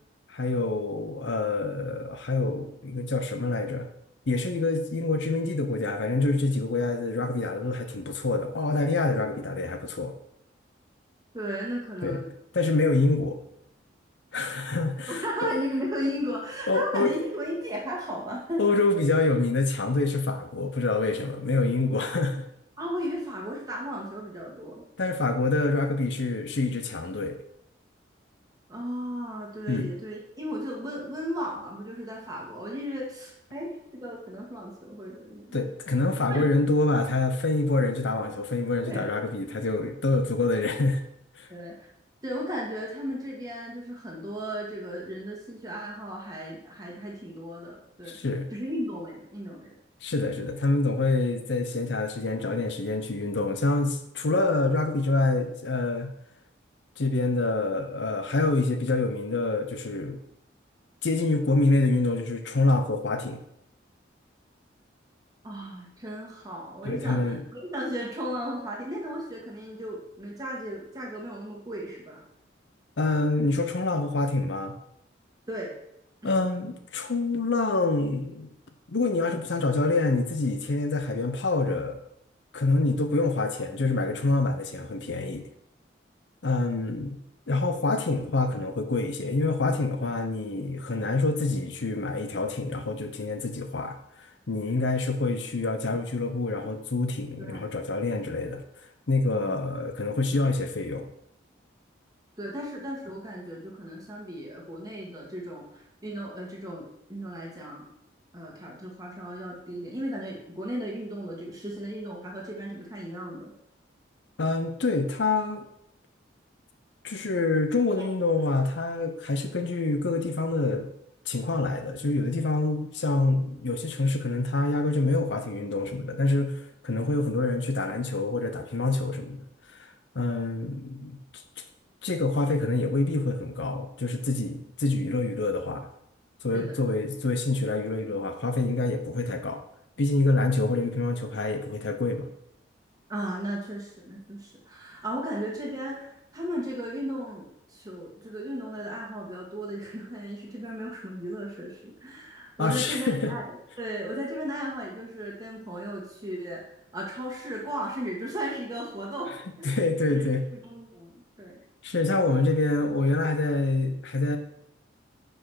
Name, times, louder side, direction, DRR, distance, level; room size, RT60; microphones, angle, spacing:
voice 1, 0.3-3.9 4.3-10.1 12.0-12.2 12.5-13.4 14.3-15.5 16.7-17.1 18.6-22.4 25.0-27.4 29.7-29.9 35.5-41.0 41.3-41.5 48.1-48.5 50.0-56.1 57.0-60.2 61.0-63.4 66.8-67.4 73.0-74.7 76.2-78.5 78.9-82.0 82.5-85.4 86.4-87.2 87.5-98.6 99.1-101.1 114.4-115.7 117.0-120.9 121.3-129.4 129.7-131.2 132.0-135.9 136.4-139.6 140.0-142.3 152.6-153.3 159.3-160.4 161.8-164.4, left 3 dB, 70° left, 7 dB, 0.7 m, -26 dB
voice 2, 11.3-12.3 15.1-19.1 22.8-24.8 28.7-35.7 36.3-36.4 38.9-39.4 41.5-41.9 42.2-48.2 48.5-49.7 65.4-72.2 75.5-75.7 76.2-76.3 97.4-97.7 99.3-99.6 102.4-107.9 108.3-113.5 118.0-118.1 136.5-136.8 143.1-156.6 156.9-159.3 159.6-159.8 160.1-160.3 160.5-161.6, equal, 20° right, -2 dB, 1.7 m, -35 dB
6.1 x 5.2 x 6.4 m, 0.78 s
head